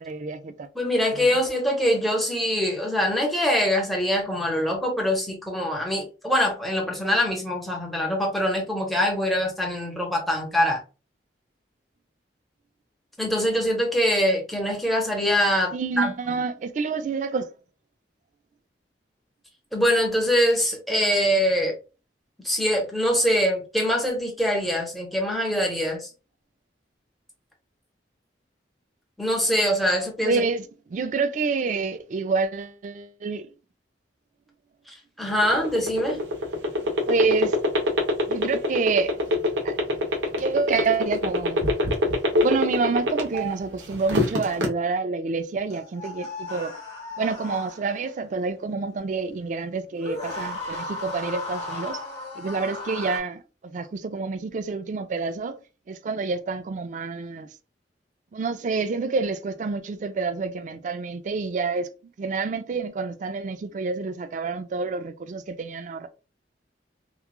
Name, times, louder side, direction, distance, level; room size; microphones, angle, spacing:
voice 1, 0.0-0.7 1.1-1.3 15.7-17.5 30.2-33.5 37.1-37.6 38.3-39.2 39.6-39.8 40.4-41.6 42.4-46.7 47.2-52.0 52.4-57.5 58.3-61.9 62.2-66.1, right 4 dB, 45° right, 0.3 m, -28 dB
voice 2, 0.7-10.8 13.2-16.4 19.7-21.7 22.4-26.1 29.2-30.4 34.9-36.2, equal, ahead, 0.8 m, -24 dB
sound 1, 35.3-43.5 43.9-44.7, equal, 85° right, 0.7 m, -22 dB
sound 2, 45.7-48.1 50.0-53.2, left 2 dB, 35° left, 1.1 m, -35 dB
3.0 x 2.3 x 2.2 m
head